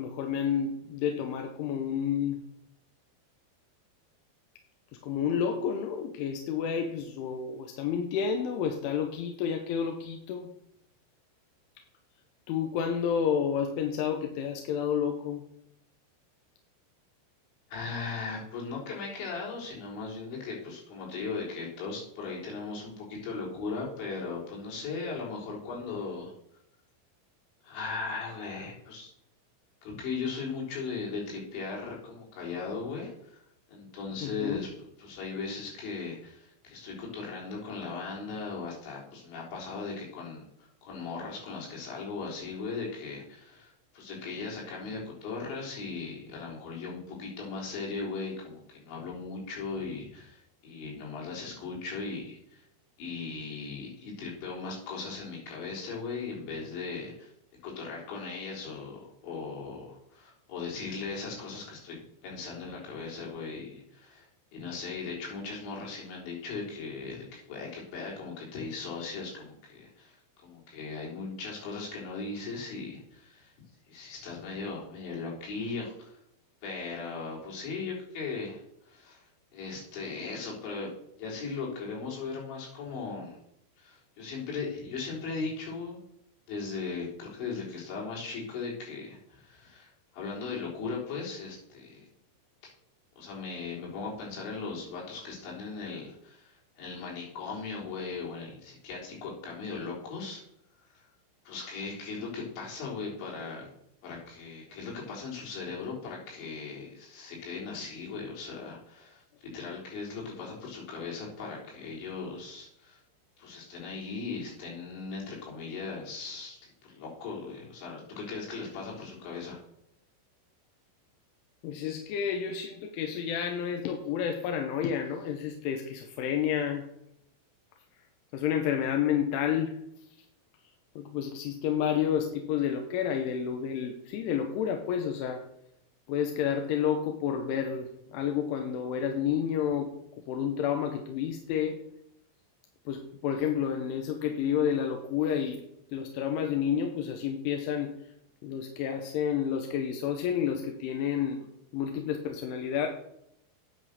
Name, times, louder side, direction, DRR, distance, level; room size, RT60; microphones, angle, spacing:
voice 1, 0.0-2.5 5.0-10.5 12.5-15.5 34.2-34.6 121.6-126.9 128.3-129.8 131.0-135.4 136.1-140.0 140.3-141.8 142.9-145.6 145.9-147.9 148.4-152.9, left 8 dB, 90° left, 4 dB, 3.4 m, -30 dB
voice 2, 17.7-26.3 27.6-29.1 29.8-33.4 33.7-52.7 53.0-57.3 57.6-64.3 64.5-70.2 70.4-73.5 73.9-76.2 76.6-79.2 79.5-80.9 81.2-83.4 83.8-86.0 86.5-92.1 93.2-100.4 100.9-101.0 101.5-103.7 104.0-109.2 109.5-113.0 113.4-116.6 116.9-119.6, left 4 dB, 70° left, -3 dB, 6.1 m, -38 dB
9.3 x 8.3 x 6.7 m, 0.76 s
omnidirectional pair, 5.5 m